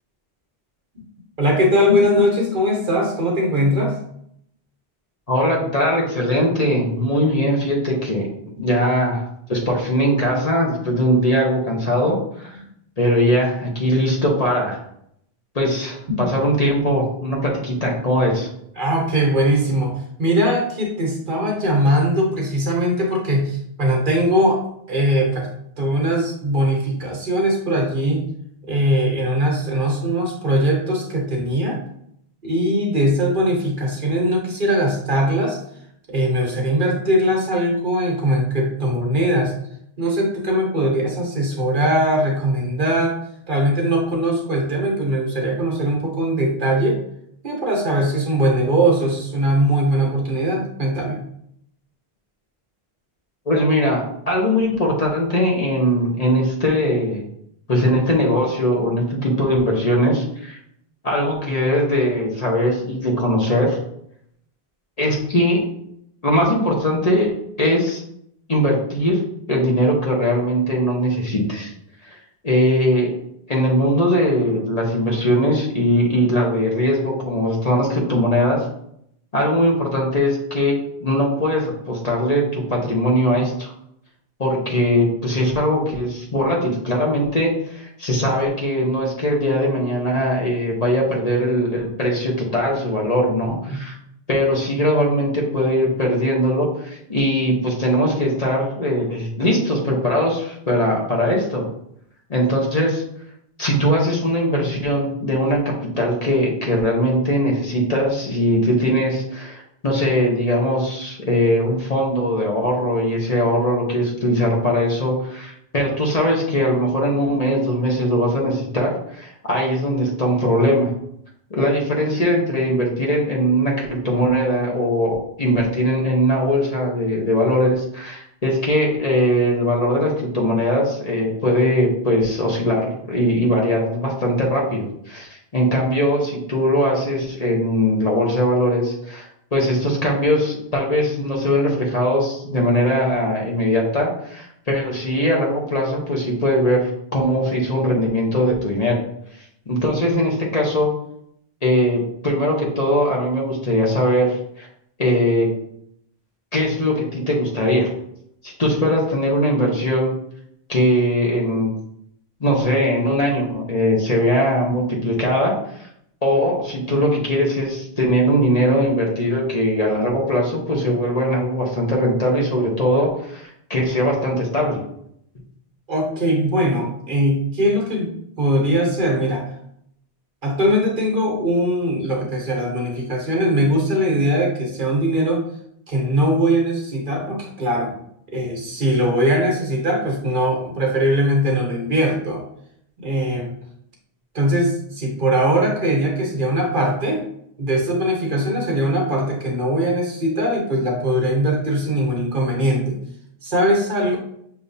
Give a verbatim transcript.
Hola, ¿qué tal? Buenas noches, ¿cómo estás? ¿Cómo te encuentras? Hola, ¿qué tal? Excelente, muy bien. Fíjate que ya, pues por fin en casa, después de un día algo cansado, pero ya aquí listo para, pues, pasar un tiempo, una platiquita. ¿Cómo ves? Ah, ok, buenísimo. Mira que te estaba llamando precisamente porque, bueno, tengo eh, pues, tuve unas bonificaciones por allí eh, en unas, en unos, unos proyectos que tenía y de estas bonificaciones no quisiera gastarlas, eh, me gustaría invertirlas algo en, como en criptomonedas. No sé, tú qué me podrías asesorar, recomendar. Realmente no conozco el tema y pues me gustaría conocer un poco en detalle eh, para saber si es un buen negocio, si es una muy buena oportunidad. Cuéntame. Pues mira, algo muy importante en, en este, pues en este negocio o en este tipo de inversiones, algo que debes de saber y de conocer es que lo más importante es invertir el dinero que realmente no necesites. Eh, en el mundo de las inversiones y, y la de riesgo, como son las criptomonedas, algo muy importante es que no puedes apostarle tu patrimonio a esto, porque pues es algo que es volátil. Claramente se sabe que no es que el día de mañana eh, vaya a perder el, el precio total, su valor, ¿no? Pero sí gradualmente puede ir perdiéndolo y pues tenemos que estar eh, listos, preparados para, para esto. Entonces, si tú haces una inversión de una capital que, que realmente necesitas y tú tienes, no sé, digamos, eh, un fondo de ahorro y ese ahorro lo quieres utilizar para eso, pero tú sabes que a lo mejor en un mes, dos meses lo vas a necesitar, ahí es donde está un problema. La diferencia entre invertir en, en una criptomoneda o invertir en, en una bolsa de, de valores es que eh, el valor de las criptomonedas eh, puede pues oscilar y, y variar bastante rápido. En cambio, si tú lo haces en la bolsa de valores, pues estos cambios tal vez no se ven reflejados de manera ah, inmediata, pero sí a largo plazo, pues sí puedes ver cómo se hizo un rendimiento de tu dinero. Entonces, en este caso, eh, primero que todo, a mí me gustaría saber eh, qué es lo que a ti te gustaría. Si tú esperas tener una inversión que en, no sé, en un año eh, se vea multiplicada, o si tú lo que quieres es tener un dinero invertido que a largo plazo pues se vuelva en algo bastante rentable y sobre todo que sea bastante estable. Ok, bueno, eh, ¿qué es lo que podría hacer? Mira, actualmente tengo un, lo que te decía, las bonificaciones. Me gusta la idea de que sea un dinero que no voy a necesitar, porque claro, eh, si lo voy a necesitar, pues no, preferiblemente no lo invierto. Eh, entonces, si por ahora creería que sería una parte de estas bonificaciones, sería una parte que no voy a necesitar y pues la podría invertir sin ningún inconveniente. ¿Sabes algo?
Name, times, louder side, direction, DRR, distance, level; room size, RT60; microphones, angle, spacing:
voice 1, 1.4-4.0 8.6-8.7 16.1-16.3 18.8-19.9 20.2-25.5 25.8-28.3 28.7-31.8 32.4-35.6 36.1-39.5 40.0-43.2 43.5-47.0 47.4-51.2 175.9-179.5 180.4-185.4 185.9-187.9 188.3-192.4 193.0-193.5 194.3-197.2 197.6-203.0 203.4-204.2, equal, 55° right, -1 dB, 1.1 m, -20 dB
voice 2, 5.3-8.3 8.6-9.2 9.5-12.5 13.0-14.8 15.5-18.5 53.5-57.2 57.7-60.6 61.0-63.8 65.0-65.6 66.2-67.3 67.6-68.0 68.5-69.2 69.5-71.7 72.1-72.2 72.4-73.1 73.5-78.6 79.3-83.7 84.4-93.9 94.3-101.6 102.3-103.0 103.6-120.9 121.5-149.0 149.7-150.9 151.6-154.7 155.0-155.5 156.5-157.9 158.4-160.1 160.7-161.7 162.4-165.9 166.2-174.8, equal, 40° left, -2 dB, 0.9 m, -20 dB
6.7 x 2.8 x 2.6 m, 0.71 s
omnidirectional pair, 1.0 m